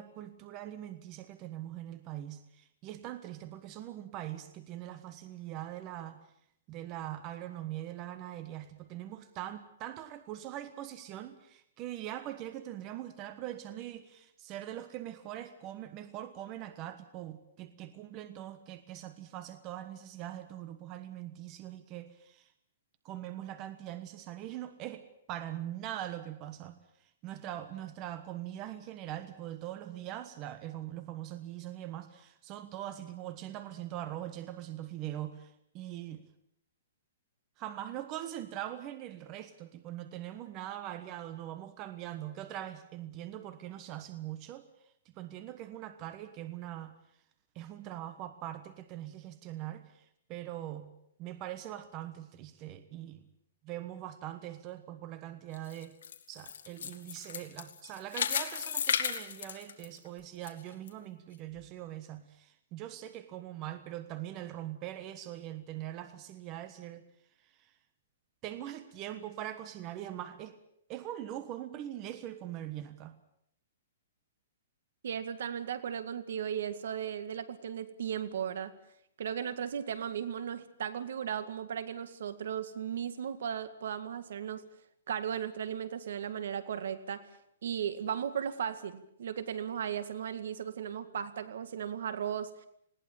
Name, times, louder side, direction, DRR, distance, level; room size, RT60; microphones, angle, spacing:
voice 1, 0.0-6.2 6.7-22.5 23.0-36.2 37.6-46.9 47.5-50.9 51.2-53.2 53.6-55.9 56.3-67.0 67.4-67.7 68.4-70.5 70.9-73.1, right 13 dB, 25° right, 11 dB, 1.2 m, -42 dB
sound 1, 55.5-60.5 60.9-61.0 61.6-61.7, left 8 dB, 70° left, 2.2 m, -34 dB
voice 2, 75.0-78.7 79.2-84.6 85.1-87.2 87.6-92.7, right 8 dB, 65° right, 12 dB, 2.0 m, -36 dB
20.0 x 17.5 x 8.8 m, 0.72 s
hypercardioid pair, 165°, 0 cm